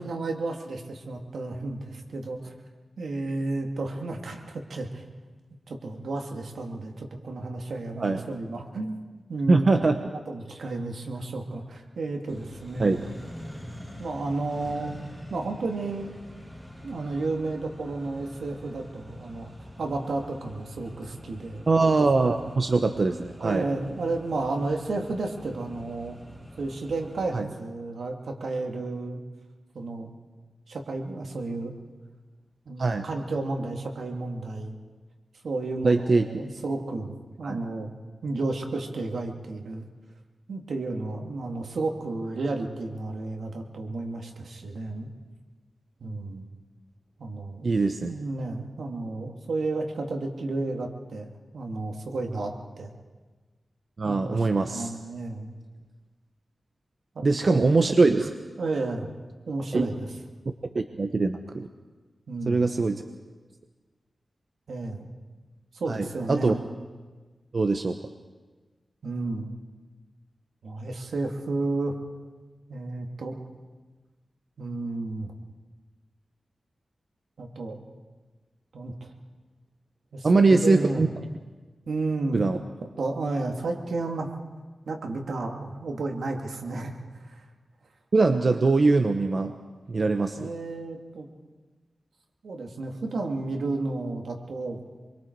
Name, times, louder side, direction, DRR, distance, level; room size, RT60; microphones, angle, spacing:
voice 1, 0.0-2.5 3.0-5.0 5.7-9.0 9.3-9.8 10.1-13.1 14.0-14.9 15.3-16.1 16.8-19.5 19.8-21.6 23.4-26.2 26.6-29.2 29.7-30.1 30.7-31.7 32.7-34.8 35.4-37.9 38.2-39.8 40.5-45.1 46.0-46.5 47.2-47.7 48.1-52.9 54.0-55.5 57.1-57.6 58.6-59.1 59.5-60.1 62.3-62.7 64.7-65.1 65.7-66.6 69.0-69.5 70.6-72.0 72.7-73.4 74.6-75.3 77.4-77.8 78.7-79.1 80.1-81.1 81.9-82.4 83.0-84.3 84.8-86.9 87.3-87.5 90.3-91.3 92.4-94.8, right 2 dB, 80° right, 2 dB, 2.6 m, -32 dB
voice 2, 9.5-10.0 12.8-13.1 21.7-23.7 27.3-27.4 32.8-33.0 35.8-36.3 37.4-37.6 47.6-48.1 54.0-54.9 57.2-58.3 59.7-59.8 60.7-61.7 62.5-63.0 65.9-66.5 67.5-68.0 80.2-81.1 82.3-82.6 88.1-89.5 89.9-90.5, right 3 dB, 50° right, 6 dB, 1.0 m, -22 dB
Accelerating revving vroom, 12.3-27.3, equal, 15° right, 5.4 m, -45 dB
26.0 x 23.5 x 4.8 m, 1.3 s
wide cardioid pair, 100°, 0 cm